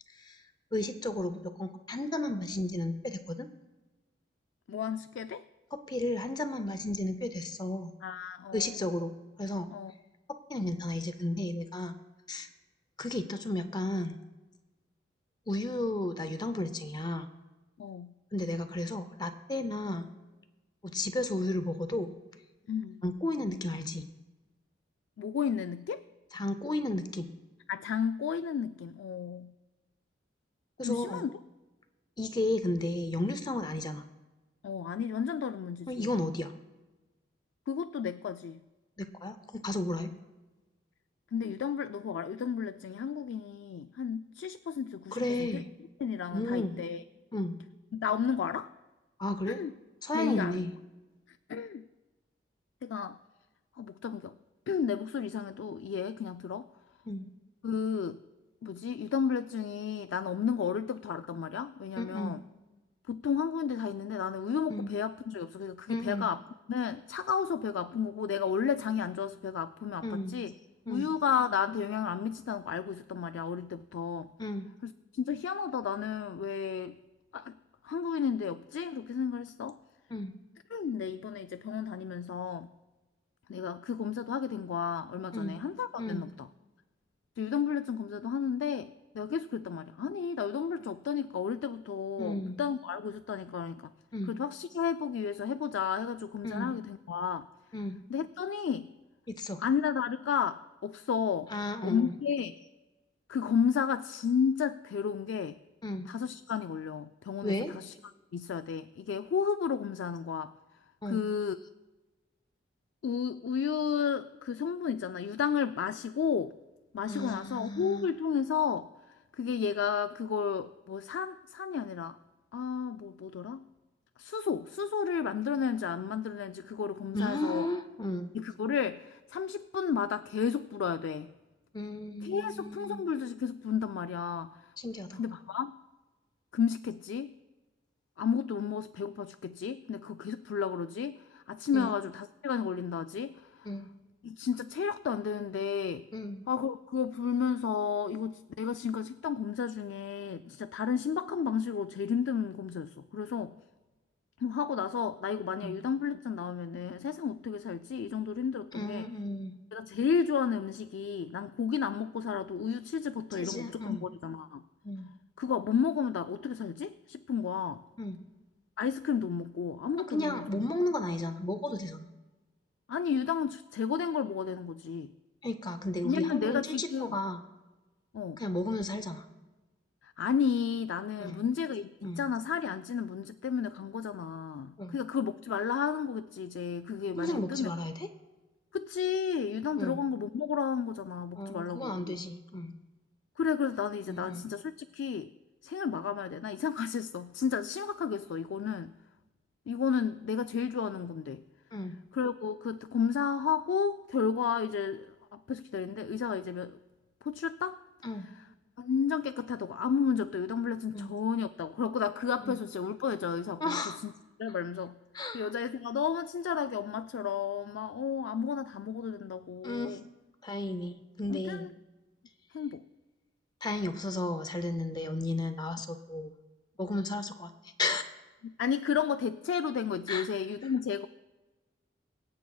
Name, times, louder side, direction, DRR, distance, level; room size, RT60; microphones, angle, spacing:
voice 1, 0.7-3.5 5.9-7.9 8.5-9.1 9.4-9.7 10.5-11.9 12.3-12.5 13.0-14.2 15.5-17.3 18.3-20.1 20.8-22.2 23.0-24.1 26.3-27.3 30.8-31.3 32.2-34.0 35.9-36.5 39.0-40.1 45.1-45.7 46.3-46.8 47.3-47.6 49.2-49.6 50.0-50.7 57.1-57.3 62.0-62.4 64.7-64.9 65.9-66.3 70.0-70.4 70.9-71.1 74.4-74.7 80.1-80.3 85.3-85.6 86.0-86.2 92.2-92.6 94.1-94.3 96.4-96.7 97.7-98.0 99.4-99.6 101.5-102.1 105.8-106.1 107.4-107.7 111.0-111.2 117.1-118.1 127.1-128.3 131.7-133.0 134.8-135.2 141.7-142.0 143.6-143.9 146.1-146.4 155.6-155.8 158.7-159.5 163.4-164.0 164.8-165.1 168.0-168.2 170.1-172.1 175.4-177.4 178.4-179.3 181.2-181.4 182.0-182.2 184.8-185.0 187.2-188.1 189.8-190.0 191.4-192.8 194.1-194.4 201.7-202.0 208.0-208.3 210.9-211.1 212.4-212.6 213.6-214.0 215.1-215.5 219.6-220.0 220.4-221.7 223.6-226.3 226.8-227.5 227.8-228.0 230.1-230.3, left 2 dB, 20° left, 10 dB, 0.6 m, -33 dB
voice 2, 4.7-5.4 8.0-8.8 9.7-9.9 17.8-18.1 22.7-23.0 25.2-26.0 27.7-29.5 30.8-31.3 34.6-36.1 37.7-38.6 41.3-45.6 46.0-47.0 47.9-48.7 49.5-49.7 50.1-50.6 51.5-51.8 52.8-53.2 53.8-54.4 54.7-56.7 57.6-58.2 58.6-62.4 63.1-66.4 66.7-70.5 70.9-74.3 74.8-77.0 77.3-77.6 77.8-79.8 80.7-82.7 83.5-86.5 87.4-93.9 94.3-97.5 98.1-98.9 99.6-101.5 101.8-102.6 103.3-105.6 106.1-107.9 108.3-110.5 111.1-111.6 113.0-116.5 116.9-118.9 119.4-122.2 122.5-123.6 124.2-127.7 128.3-131.3 132.2-134.6 135.2-135.8 136.5-137.3 138.2-143.7 144.2-146.1 146.5-153.5 154.4-159.1 159.7-164.6 165.4-167.8 168.8-170.6 172.9-175.1 176.0-177.2 178.1-178.4 180.0-187.7 188.7-192.1 193.4-195.3 195.6-198.9 199.7-201.4 202.1-206.8 207.2-207.8 208.8-214.1 214.4-215.0 215.3-220.0 221.3-221.7 222.5-222.8 228.4-231.1, left 7 dB, 80° left, 11 dB, 0.3 m, -32 dB
23.5 x 8.4 x 2.3 m, 1.2 s
head